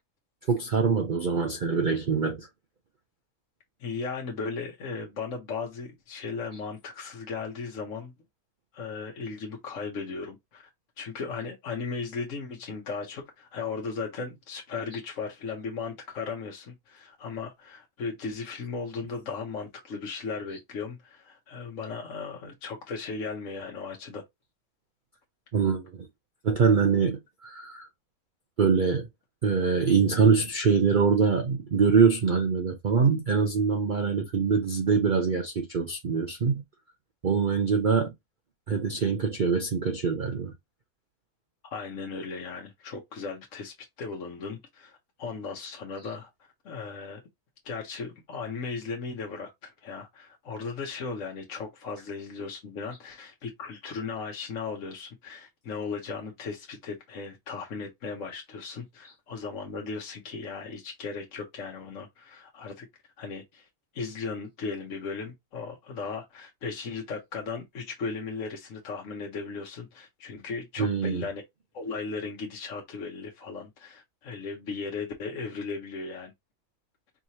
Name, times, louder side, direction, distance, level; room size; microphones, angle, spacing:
voice 1, 0.5-2.5 6.5-6.6 14.9-15.0 25.5-25.9 26.4-27.9 28.6-29.1 29.4-36.6 37.2-38.1 38.7-40.5 70.8-71.3, right 5 dB, 65° right, 0.4 m, -24 dB
voice 2, 3.8-8.1 8.7-10.7 11.0-24.2 41.7-46.3 46.6-47.2 47.6-62.9 63.2-63.7 63.9-71.4 71.7-76.3, left 4 dB, 60° left, 1.2 m, -36 dB
4.7 x 3.0 x 2.8 m
omnidirectional pair, 1.6 m